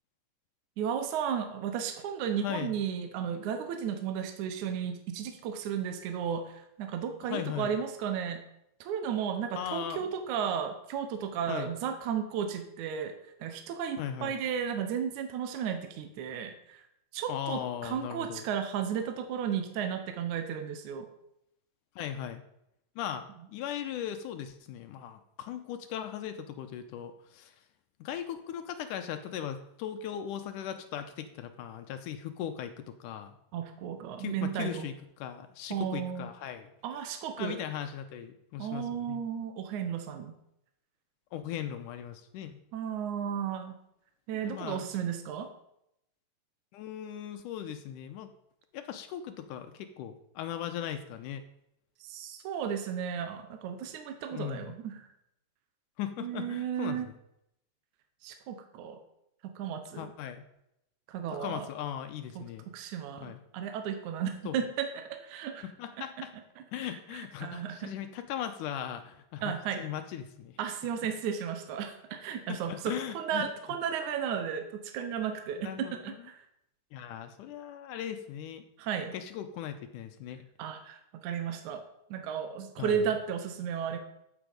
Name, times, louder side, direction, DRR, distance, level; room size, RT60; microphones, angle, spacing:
voice 1, 0.8-8.4 8.8-16.9 17.1-21.1 33.5-34.9 35.7-36.3 36.8-37.6 38.6-40.3 42.7-43.8 44.3-45.5 52.0-55.1 56.2-57.1 58.2-59.0 59.4-60.1 61.1-61.7 62.4-65.7 66.6-67.9 69.4-69.9 70.6-76.5 78.8-79.1 80.6-81.8 82.1-84.0, right 8 dB, 70° right, 6 dB, 2.2 m, -34 dB
voice 2, 7.2-7.7 9.6-10.0 11.5-11.7 14.0-14.3 17.3-18.4 22.0-22.4 23.0-27.6 28.0-33.4 34.2-34.9 35.2-36.7 37.4-39.2 41.3-42.6 44.3-44.8 46.7-48.3 48.7-51.4 54.3-54.7 56.0-57.1 60.0-60.4 61.3-62.7 63.2-63.4 64.5-64.6 65.6-66.3 66.7-70.6 72.7-73.5 75.6-76.3 76.9-78.6 79.1-80.4 82.8-83.1, left 10 dB, 75° left, 9 dB, 2.1 m, -38 dB
14.0 x 7.0 x 5.1 m, 0.80 s
omnidirectional pair, 3.9 m